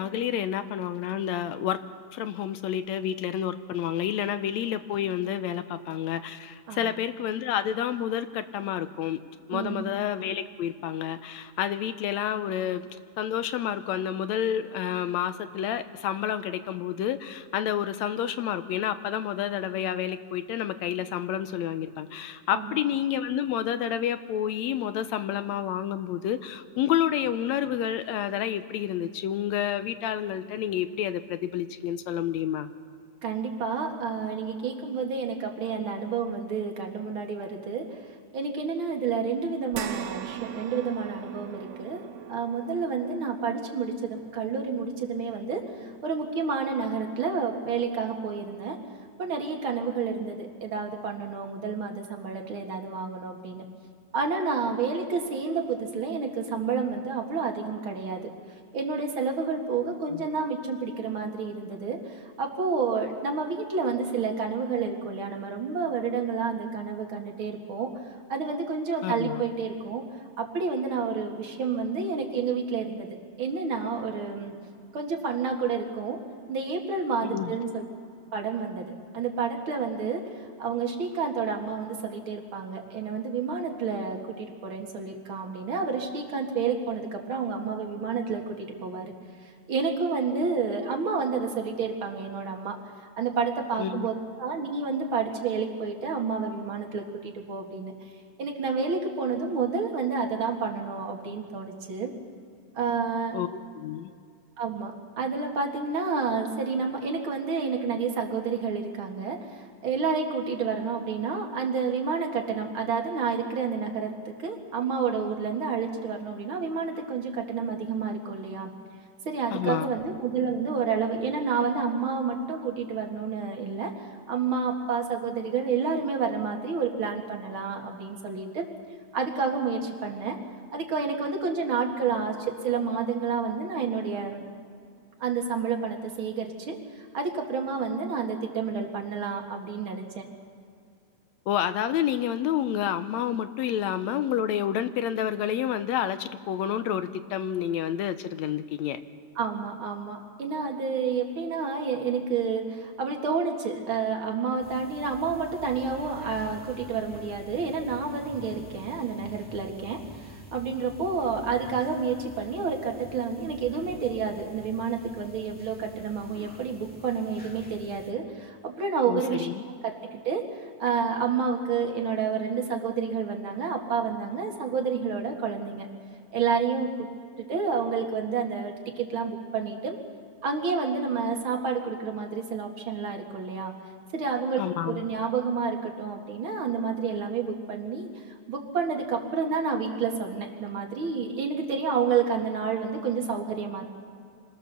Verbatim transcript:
மகளிர் என்ன பண்ணுவாங்கன்னா, இந்த ஒர்க் ஃப்ரம் ஹோம் சொல்லிட்டு வீட்ல இருந்து ஒர்க் பண்ணுவாங்க. இல்லன்னா வெளியில போய் வந்து வேலை பார்ப்பாங்க. சில ஆமா. பேருக்கு வந்து அதுதான் முதற்கட்டமா இருக்கும். மொத மொத ம். வேலைக்கு போயிருப்பாங்க. அது வீட்லலாம் ஒரு சந்தோஷமா இருக்கும். அந்த முதல் அ மாசத்துல சம்பளம் கிடைக்கும்போது, அந்த ஒரு சந்தோஷமா இருக்கும். ஏன்னா, அப்பதான் மொத தடவையா வேலைக்கு போயிட்டு நம்ம கையில சம்பளம்னு சொல்லி வாங்கியிருப்பாங்க. அப்படி ஆமா. நீங்க வந்து மொத தடவையா போயி, மொத சம்பளமா வாங்கும்போது, உங்களுடைய உணர்வுகள் அ அதெல்லாம் எப்படி இருந்துச்சு? உங்க வீட்டாளுங்கள்ட்ட நீங்க எப்படி அத பிரதிபலிச்சீங்கன்னு சொல்ல முடியுமா? கண்டிப்பா. அ நீங்க கேட்கும்போது எனக்கு அப்படியே அந்த அனுபவம் வந்து கண்ணு முன்னாடி வருது. எனக்கு என்னன்னா, இதுல ரெண்டு விதமான விஷயம் ரெண்டு விதமான அனுபவம் இருக்கு. அ முதல்ல வந்து நான் படிச்சு முடிச்சதும், கல்லூரி முடிச்சதுமே வந்து ஒரு முக்கியமான நகரத்துல வேலைக்காக போயிருந்தேன். அப்போ நெறைய கனவுகள் இருந்தது. ஏதாவது பண்ணணும், முதல் மாத சம்பளத்துல ஏதாவது வாங்கணும் அப்படின்னு. ஆனா, நான் வேலைக்கு சேர்ந்த புதுசுல எனக்கு சம்பளம் வந்து அவ்வளோ அதிகம் கிடையாது. என்னுடைய செலவுகள் போக கொஞ்சம் தான் மிச்சம் பிடிக்கிற மாதிரி இருந்தது. அப்போ நம்ம வீட்ல வந்து சில கனவுகள் இருக்கும் இல்லையா? நம்ம ரொம்ப வருடங்களா அந்த கனவு கண்டுட்டே இருப்போம். அது வந்து கொஞ்சம் தள்ளி ஆமா. போயிட்டே இருக்கும். அப்படி வந்து நான் ஒரு விஷயம் வந்து எனக்கு எங்க வீட்ல இருந்தது. என்னன்னா, ஒரு கொஞ்சம் ஃபன்னா கூட இருக்கும். இந்த ஏப்ரல் ம். மாதத்தில்ன்னு சொல்லி படம் வந்தது. அந்த படத்துல வந்து அவங்க ஸ்ரீகாந்தோட அம்மா வந்து சொல்லிட்டே இருப்பாங்க. என்ன வந்து விமானத்துல கூட்டிட்டு போறேன்னு சொல்லியிருக்கான் அப்படின்னு. அவரு ஸ்ரீகாந்த் வேலைக்கு போனதுக்கப்புறம் அவங்க அம்மாவ விமானத்துல கூட்டிட்டு போவாரு. எனக்கும் வந்து அம்மா வந்து அத சொல்லிட்டே இருப்பாங்க, என்னோட அம்மா. அந்த படத்த ம். பார்க்கும்போதெல்லாம், "நீ வந்து படிச்சு வேலைக்கு போயிட்டு, அம்மாவ விமானத்துல கூட்டிட்டு போ" அப்படின்னு. எனக்கு நான் வேலைக்கு போனதும் முதல்ல வந்து அத தான் பண்ணணும் அப்படின்னு தோணுச்சு. ஆ ஓ! ம். ஆமா. அதுல பார்த்தீங்கன்னா, சரி நம்ம எனக்கு வந்து எனக்கு நெறைய சகோதரிகள் இருக்காங்க. எல்லாரையும் கூட்டிட்டு வரணும் அப்டின்னா, அந்த விமான கட்டணம் அதாவது நான் இருக்கிற அந்த நகரத்துக்கு அம்மாவோட ஊர்லேருந்து அழைச்சிட்டு வரணும் அப்டின்னா, விமானத்துக்கு கொஞ்சம் கட்டணம் அதிகமா இருக்கும் இல்லையா? சரி ஆமா. அதுக்காக வந்து முதல்ல வந்து ஓரளவு ஏன்னா நான் வந்து அம்மாவ மட்டும் கூட்டிட்டு வரணும்னு இல்ல. அம்மா, அப்பா, சகோதரிகள் எல்லாருமே வர்ற மாதிரி ஒரு பிளான் பண்ணலாம் அப்டின்னு சொல்லிட்டு, அதுக்காக முயற்சி பண்ணேன். அதுக்கு எனக்கு வந்து கொஞ்சம் நாட்கள் ஆச்சு. சில மாதங்களா வந்து நான் என்னுடைய அந்த சம்பள பணத்த சேகரிச்சு, அதுக்கப்புறமா வந்து நான் அந்த திட்டமிடல் பண்ணலாம் அப்படின்னு நெனச்சேன். ஓ! அதாவது நீங்க வந்து உங்க அம்மாவ மட்டும் இல்லாம, உங்களுடைய உடன் பிறந்தவர்களையும் வந்து அழைச்சிட்டு போகணுன்ற ஒரு திட்டம் நீங்க வந்து வச்சிருந்திருந்துருக்கீங்க. ஆமா, ஆமா. ஏன்னா அது எப்படின்னா, எ எனக்கு அப்படி தோணுச்சு. அ அம்மாவ தாண்டி நான் அம்மாவ மட்டும் தனியாவும் அ கூட்டிட்டு வர முடியாது. ஏன்னா நான் வந்து இங்க இருக்கேன், அந்த நகரத்துல இருக்கேன். அப்படின்றப்போ, அதுக்காக முயற்சி பண்ணி ஒரு கட்டத்துல வந்து எனக்கு எதுவுமே தெரியாது. இந்த விமானத்துக்கு வந்து எவ்வளோ கட்டணமாகும், எப்படி புக் பண்ணணும் எதுவுமே தெரியாது. அப்புறம் நான் ஓ! ஒவ்வொரு சரி. விஷயமா கத்துக்கிட்டு, அ அம்மாவுக்கு என்னோட ஒரு ரெண்டு சகோதரிகள் வந்தாங்க, அப்பா வந்தாங்க, சகோதரிகளோட குழந்தைங்க. எல்லாரையும் கூப்ட்டுட்டு அவங்களுக்கு வந்து அந்த டிக்கெட்லாம் புக் பண்ணிட்டு, அங்கேயே வந்து நம்ம சாப்பாடு குடுக்குற மாதிரி சில ஆப்ஷன்லாம் இருக்கும் இல்லையா? சரி அவங்களுக்கு ஆமா. ஒரு ஞாபகமா இருக்கட்டும் அப்படின்னு, அந்த மாதிரி எல்லாமே புக் பண்ணி, புக் பண்ணதுக்கு அப்புறம் தான் நான் வீட்ல சொன்னேன். இந்த மாதிரி எனக்கு தெரியும் அவங்களுக்கு அந்த நாள் வந்து கொஞ்சம் சௌகரியமா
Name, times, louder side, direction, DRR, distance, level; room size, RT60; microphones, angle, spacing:
voice 1, 0.0-1.8 2.1-9.2 9.5-12.8 13.2-32.7 60.1-60.2 69.0-69.4 77.2-77.5 93.8-94.1 103.3-104.1 119.5-119.9 141.5-149.0 169.1-169.6 184.6-185.0, left 10 dB, 75° left, 11 dB, 1.9 m, -29 dB
voice 2, 9.5-9.9 22.5-22.8 33.2-37.9 38.3-42.0 42.3-48.8 49.2-53.7 54.1-58.3 58.7-67.9 68.3-70.0 70.4-74.5 74.9-76.2 76.5-77.8 78.3-80.2 80.6-89.1 89.7-92.8 93.2-97.9 98.4-102.1 102.8-103.4 104.6-104.9 105.2-118.7 119.3-123.9 124.3-128.7 129.1-130.4 130.7-134.5 135.2-136.8 137.1-140.3 149.4-160.0 160.5-169.5 169.8-170.4 170.8-175.9 176.3-177.1 177.4-180.0 180.4-183.7 184.1-184.6 184.9-193.8, right 5 dB, 45° right, 2 dB, 2.6 m, -29 dB
sound 1, 39.7-48.3 48.8-48.9 50.3-50.4, right 10 dB, 75° right, 2.0 m, -42 dB
sound 2, 154.6-168.1, equal, 5° left, 1.2 m, -47 dB
25.5 x 17.0 x 6.9 m, 2.3 s
omnidirectional pair, 3.3 m